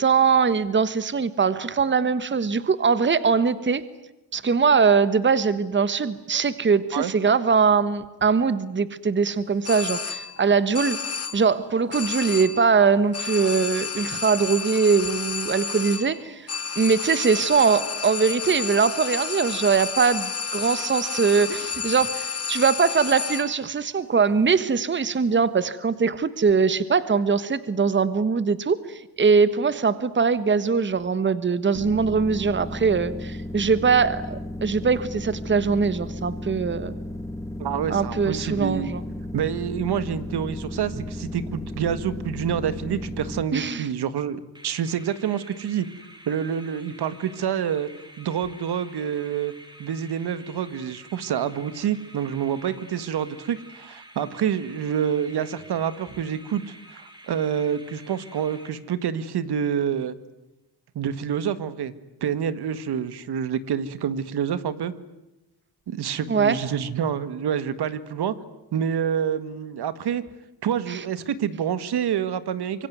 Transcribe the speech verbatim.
temps, il dans ses sons, il parle tout le temps de la même chose. Du coup, en vrai, en été, parce que moi, euh, de base, j'habite dans le sud, je sais que, tu sais, Ouais. c'est grave un, un mood d'écouter des sons comme ça, genre à la Jul. Genre, pour le coup, Jul, il est pas euh, non plus euh, ultra drogué ou alcoolisé. Mais tu sais, ces sons, en, en vérité, ils veulent un peu rien dire. Genre, il n'y a pas de grand sens. euh, genre, tu vas pas faire de la philo sur ces sons, quoi. Mais ces sons, ils sont bien parce que quand t'écoutes, euh, je sais pas, t'es ambiancé, t'es dans un bon mood et tout. Et pour moi, c'est un peu pareil que Gazo, genre en mode, euh, dans une moindre mesure. Après, euh, je vais pas, je vais pas écouter ça toute la journée, genre, c'est un peu, euh, Ah ouais, c'est un peu impossible. saoulant, genre. Mais moi j'ai une théorie sur ça, c'est que si t'écoutes Gazo plus d'une heure d'affilée, tu perds cinq de Q I. Genre, je, je sais exactement ce que tu dis. Le, le- le- il parle que de ça, euh, drogue, drogue, euh, baiser des meufs, drogue. Je, je trouve que ça abrutit, donc je me vois pas écouter ce genre de truc. Après, je- il y a certains rappeurs que j'écoute euh, que je pense qu'en- que je peux qualifier de, de philosophes en vrai. P N L, eux, je, je, je les qualifie comme des philosophes un peu. Je, Ouais. je, je- non, ouais, je vais pas aller plus loin. Mais euh, après, toi, je- est-ce que tu es branché euh, rap américain?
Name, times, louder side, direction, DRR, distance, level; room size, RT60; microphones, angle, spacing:
voice 1, 0.0-3.8 4.3-11.0 11.3-16.5 16.7-37.0 37.9-39.0 43.5-43.8 66.3-66.6 70.9-71.0, right 5 dB, 25° right, 15 dB, 1.4 m, -22 dB
sound 1, 9.6-10.5 10.7-11.6 11.9-12.7 13.1-23.7, left 6 dB, 35° left, 2.1 m, -31 dB
sound 2, 31.7-43.4, left 1 dB, 5° left, 1.6 m, -34 dB
voice 2, 37.6-38.9 39.3-45.9 46.3-47.9 48.2-49.5 49.8-60.1 61.0-61.9 62.2-64.9 65.9-68.4 68.7-70.2 70.6-72.9, right 8 dB, 70° right, 14 dB, 1.9 m, -27 dB
sound 3, 44.5-59.2, right 1 dB, 10° right, 5.0 m, -49 dB
26.0 x 23.5 x 9.5 m, 0.96 s
cardioid pair, 120°, 41 cm